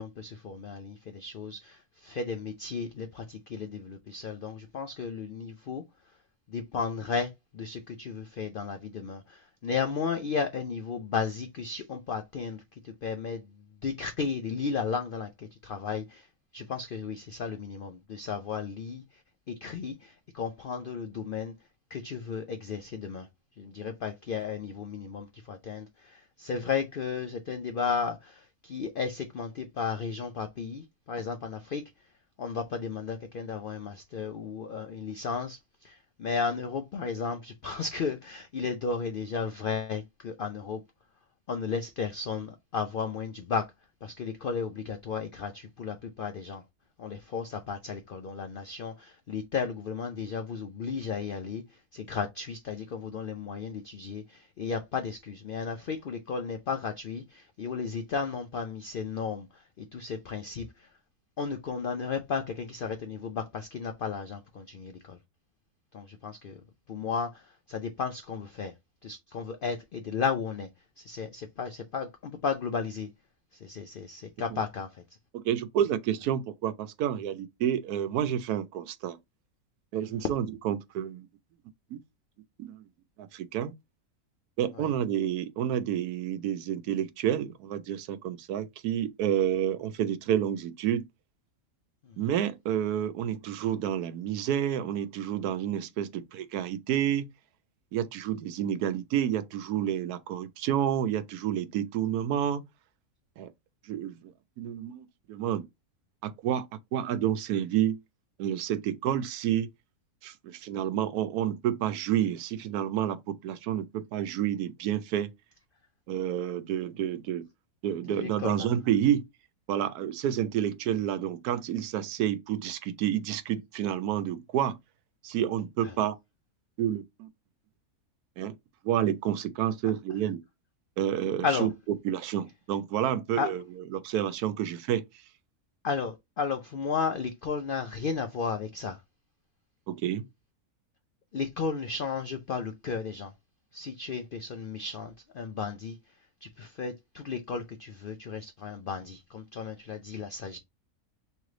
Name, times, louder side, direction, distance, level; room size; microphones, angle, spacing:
voice 1, 0.0-5.8 6.5-13.5 13.8-16.3 16.5-19.0 19.5-21.5 21.9-23.3 23.6-31.8 32.4-40.8 41.5-43.7 44.0-46.6 47.0-51.6 51.9-60.9 61.4-65.2 65.9-66.6 66.9-68.7 69.0-70.7 71.0-73.1 73.6-75.0 80.2-80.3 84.7-84.9 92.0-92.2 118.1-118.7 125.8-125.9 131.4-131.7 133.4-133.5 135.8-139.0 141.3-143.3 143.7-146.0 146.4-150.6, left 5 dB, 80° left, 0.4 m, -34 dB
voice 2, 75.3-79.2 79.9-81.3 81.9-82.0 82.6-82.8 83.2-83.7 84.6-91.1 92.2-97.3 97.9-102.6 103.4-103.5 103.9-105.7 106.2-106.7 106.9-108.0 108.4-109.7 110.2-115.3 116.1-117.5 117.8-119.3 119.7-124.8 125.2-126.2 126.8-127.3 128.4-128.5 128.8-130.4 131.0-131.7 132.0-133.6 133.9-135.0 139.9-140.3, right 10 dB, 90° right, 1.1 m, -29 dB
3.2 x 3.1 x 3.7 m
omnidirectional pair, 1.6 m